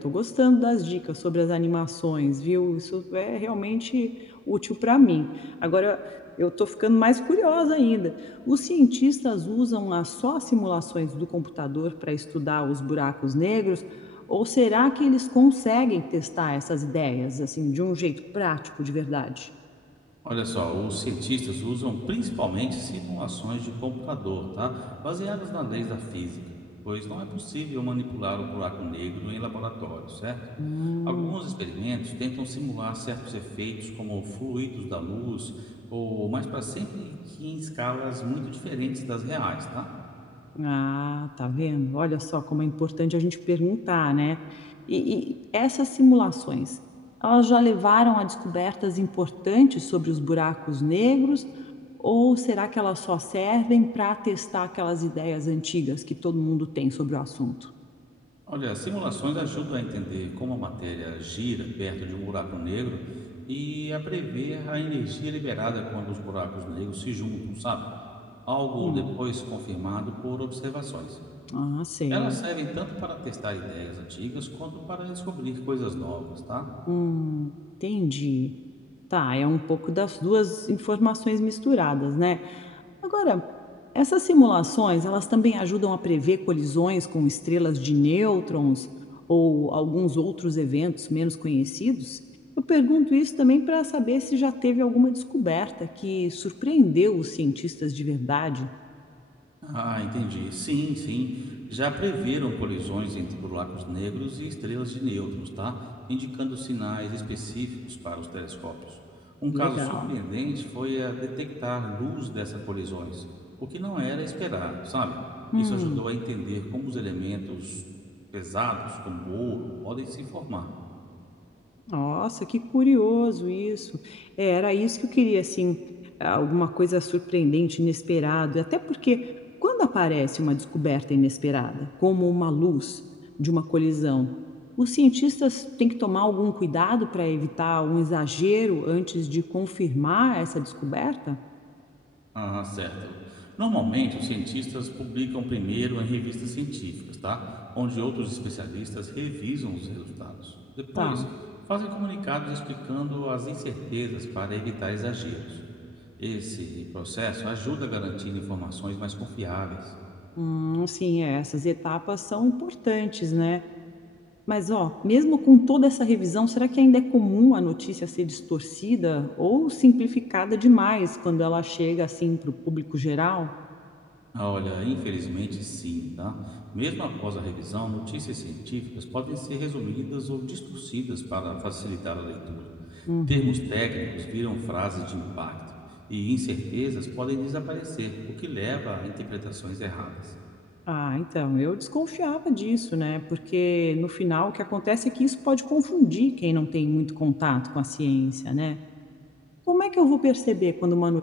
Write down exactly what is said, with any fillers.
Tô gostando das dicas sobre as animações, viu? Isso é realmente útil para mim. Agora, eu tô ficando mais curiosa ainda. Os cientistas usam as só simulações do computador para estudar os buracos negros? Ou será que eles conseguem testar essas ideias, assim, de um jeito prático de verdade? Olha só, os cientistas usam principalmente simulações de computador, tá? Baseadas nas leis da física, pois não é possível manipular o buraco negro em laboratório, certo? Alguns Hum, experimentos tentam simular certos efeitos, como fluidos da luz, ou mais para sempre que em escalas muito diferentes das reais, tá? ah, tá vendo? Olha só como é importante a gente perguntar, né? E, e essas simulações, elas já levaram a descobertas importantes sobre os buracos negros? Ou será que elas só servem para testar aquelas ideias antigas que todo mundo tem sobre o assunto? Olha, simulações ajudam a entender como a matéria gira perto de um buraco negro e a prever a energia liberada quando os buracos negros se juntam, sabe? Algo Hum, depois confirmado por observações. ah, Elas sei. servem tanto para testar ideias antigas quanto para descobrir coisas novas, tá? Hum, entendi. Tá, é um pouco das duas informações misturadas, né? Agora, essas simulações, elas também ajudam a prever colisões com estrelas de nêutrons ou alguns outros eventos menos conhecidos? Eu pergunto isso também para saber se já teve alguma descoberta que surpreendeu os cientistas de verdade. Ah, entendi. Sim, sim. Já preveram colisões entre buracos negros e estrelas de nêutrons, tá? Indicando sinais específicos para os telescópios. Um caso Legal. surpreendente foi a detectar luz dessas colisões, o que não era esperado, sabe? Isso ajudou a Hum. entender como os elementos pesados, como ouro, podem se formar. Nossa, que curioso isso. É, era isso que eu queria, assim, alguma coisa surpreendente, inesperado. Até porque quando aparece uma descoberta inesperada, como uma luz de uma colisão, os cientistas têm que tomar algum cuidado para evitar um exagero antes de confirmar essa descoberta? Ah, certo. Normalmente, os cientistas publicam primeiro em revistas científicas, tá? Onde outros especialistas revisam os resultados. Depois, Tá. fazem comunicados explicando as incertezas para evitar exageros. Esse processo ajuda a garantir informações mais confiáveis. Hum, sim, é, essas etapas são importantes, né? Mas, ó, mesmo com toda essa revisão, será que ainda é comum a notícia ser distorcida ou simplificada demais quando ela chega assim para o público geral? Ah, olha, infelizmente sim, tá? Mesmo após a revisão, notícias científicas podem ser resumidas ou distorcidas para facilitar a leitura. Termos Uhum. técnicos viram frases de impacto e incertezas podem desaparecer, o que leva a interpretações erradas. Ah, então, eu desconfiava disso, né? Porque no final o que acontece é que isso pode confundir quem não tem muito contato com a ciência, né? Como é que eu vou perceber quando uma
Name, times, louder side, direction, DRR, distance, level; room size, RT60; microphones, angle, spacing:
voice 1, 0.0-19.5 30.6-31.3 40.5-46.8 47.2-51.4 52.0-57.7 68.8-69.1 71.5-72.4 76.9-77.5 77.8-78.5 79.1-83.4 83.9-88.9 89.3-92.2 92.7-98.7 109.5-110.1 115.5-116.0 121.9-125.8 126.2-129.3 129.6-133.0 133.4-134.3 134.8-141.4 151.0-151.3 160.4-163.6 164.5-173.5 183.1-183.6 190.9-198.8 199.7-201.2, left 3 dB, 35° left, 13 dB, 0.4 m, -23 dB
voice 2, 20.2-26.4 26.8-30.4 30.8-39.9 58.5-63.0 63.5-67.9 68.5-71.2 72.1-76.6 99.6-105.7 106.1-109.0 109.4-113.2 113.6-115.2 115.6-117.8 118.3-120.7 142.3-146.9 147.2-147.4 147.8-151.2 151.7-155.6 156.2-159.9 174.3-185.6 186.1-190.3, equal, 25° right, 3 dB, 2.2 m, -31 dB
27.0 x 16.5 x 8.2 m, 3.0 s
head